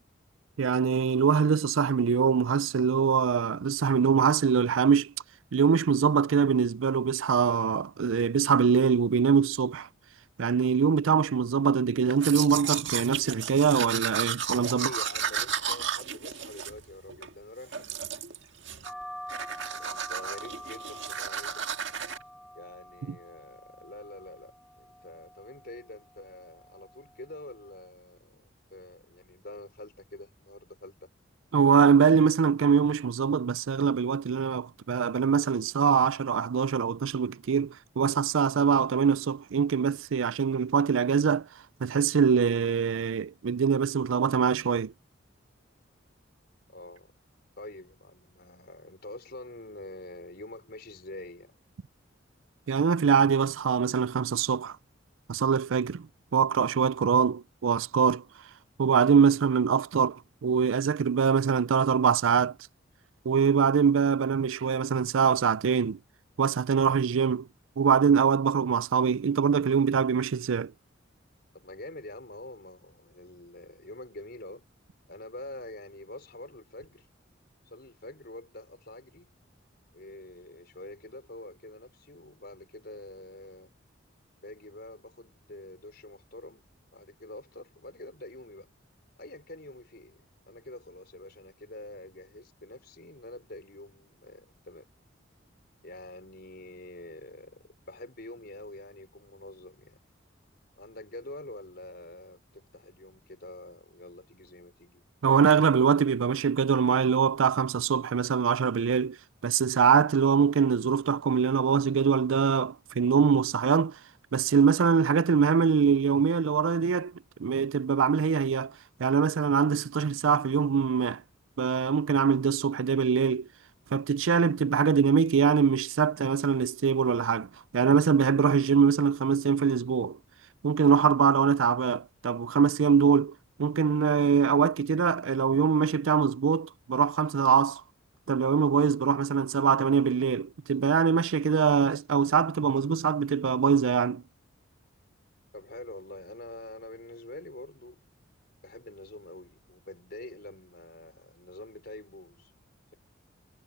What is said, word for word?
يعني الواحد لسه صاحي من اليوم وحاسس اللي هو لسه صاحي من النوم وحاسس ان الحياة مش اليوم مش متظبط كده بالنسبة له. بيصحى بيصحى بالليل وبينام الصبح. يعني اليوم بتاعه مش متظبط قد كده. انت اليوم برضك نفس الحكاية ولا ايه ولا مظبط؟ ايه يا عم، لسه لحد ما بصحى دلوقتي يا راجل، ده انا رايح الشغل. ده غريب جدا بصراحة، ايه ده يعني؟ آه، لا لا لا لا. انت طب انت ايه ده، انت على طول كده ولا انت يعني ده فلتة كده النهارده فلتة؟ هو بقى لي مثلا كام يوم مش مظبط، بس اغلب الوقت اللي انا كنت بقى بنام مثلا الساعة عشرة او حداشر او اتناشر بالكتير، وبصحى الساعة سبعة او تمانية الصبح. يمكن بس عشان في وقت الاجازة فتحس ال- الدنيا بس متلخبطة معايا شوية. اه. طيب يا معلم، آه، انت اصلا آه، يومك ماشي ازاي يعني؟ يعني أنا في العادي بصحى مثلا خمسة الصبح، أصلي الفجر وأقرأ شوية قرآن وأذكار، وبعدين مثلا أفطر وأذاكر بقى مثلا تلات أربع ساعات، وبعدين بقى بنام شوية مثلا ساعة أو ساعتين، وأصحى تاني أروح الجيم، وبعدين أوقات بخرج مع أصحابي. أنت برضك اليوم بتاعك بيمشي إزاي؟ طب ما جامد يا عم اهو، ما هو ال- يومك جميل اهو. انا بقى يعني بصحى برضه الفجر، اصلي الفجر وابدا اطلع اجري إيه، شويه كده فوق كده نفسي، وبعد كده باجي بقى باخد دش محترم، بعد كده افطر، وبعد كده ابدا يومي بقى ايا كان يومي فيه ايه. انا كده خلاص يا باشا، انا كده جهزت نفسي ان انا ابدا اليوم. آه، تمام يعني. آه، بحب يومي قوي يعني يكون منظم يعني. عندك جدول ولا بتفتح اليوم كده ويلا تيجي زي ما تيجي؟ هو أنا أغلب الوقت بيبقى ماشي بجدول معين اللي هو بتاع خمسة الصبح مثلا لعشرة بالليل، بس ساعات اللي هو ممكن الظروف تحكم اللي أنا أبوظ الجدول ده في النوم والصحيان. بس مثلا الحاجات المهام اليومية اللي ورايا ديت بتبقى بعملها هي هي. يعني مثلا عندي ستاشر ساعة في اليوم، ب- ممكن أعمل ده الصبح ده بالليل. فبتتشقلب، بتبقى حاجة ديناميكي يعني مش ثابتة مثلا ستيبل ولا حاجة. يعني أنا مثلا بحب أروح الجيم مثلا خمس أيام في الأسبوع، ممكن أروح أربعة لو أنا تعبان. طب وخمس أيام دول ممكن آه، اوقات كتيرة لو يوم ماشي بتاعي مظبوط بروح خمسة العصر. طب لو يوم بايظ بروح مثلا سبعة تمانية بالليل. بتبقى يعني ماشية كده، أو ساعات بتبقى مظبوط ساعات بتبقى بايظة يعني. طب حلو والله. انا انا بالنسبه لي برضو بحب النظام قوي، وبتضايق لما النظام بتاعي يبوظ.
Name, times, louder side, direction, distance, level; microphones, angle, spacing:
voice 1, 0.6-5.1 5.5-9.9 10.4-14.9 31.5-41.5 41.8-44.9 52.7-54.8 55.3-56.1 56.3-58.2 58.8-62.6 63.3-66.0 66.4-67.5 67.8-70.7 105.2-109.2 109.4-114.0 114.3-117.1 117.4-118.7 119.0-121.2 121.6-123.5 123.9-130.2 130.6-137.8 138.3-144.2, right 6 dB, 85° right, 0.4 m, -23 dB
Domestic sounds home sounds, 12.1-17.3 17.7-18.4 18.6-19.0 19.3-22.2, right 8 dB, 65° right, 1.7 m, -33 dB
voice 2, 14.7-18.0 19.8-21.7 22.5-31.1 46.7-47.1 47.6-51.6 71.5-74.6 75.1-77.1 77.7-79.3 79.9-83.7 84.4-86.6 86.9-88.7 89.2-94.9 95.8-100.0 100.8-105.0 145.5-148.0 148.6-152.5, left 1 dB, 55° left, 5.4 m, -46 dB
sound 1, 18.8-27.9, equal, ahead, 1.4 m, -46 dB
head